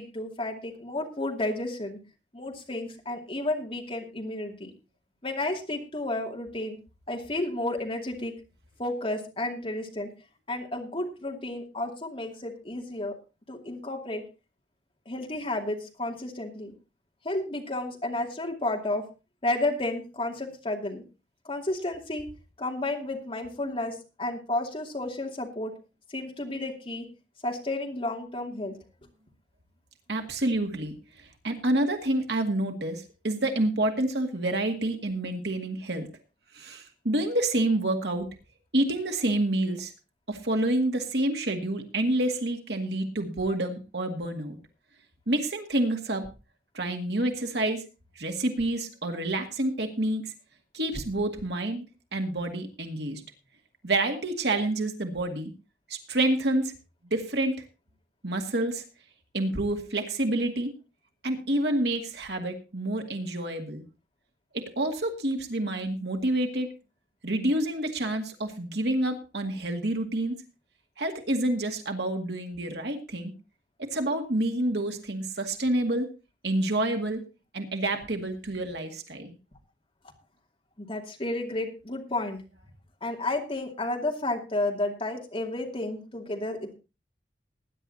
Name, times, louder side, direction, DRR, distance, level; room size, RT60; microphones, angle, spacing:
voice 1, 0.0-2.0 2.3-4.7 5.2-6.8 7.1-8.3 8.8-10.1 10.5-13.2 13.5-14.2 15.1-16.7 17.2-19.1 19.4-21.0 21.4-22.3 22.6-25.7 26.1-27.1 27.4-28.8 80.8-82.4 83.0-86.7, left 2 dB, 30° left, 1 dB, 2.5 m, -32 dB
voice 2, 30.1-36.1 36.5-38.3 38.7-39.9 40.3-44.6 45.3-46.3 46.7-47.8 48.2-50.3 50.7-51.9 52.1-53.2 53.8-55.5 55.9-56.7 57.1-57.5 58.2-58.8 59.3-60.7 61.2-63.8 64.5-66.7 67.2-70.3 71.0-73.3 73.8-76.1 76.4-77.2 77.5-79.4, right 1 dB, 65° right, 4 dB, 2.1 m, -28 dB
20.0 x 10.5 x 2.8 m, 0.30 s
head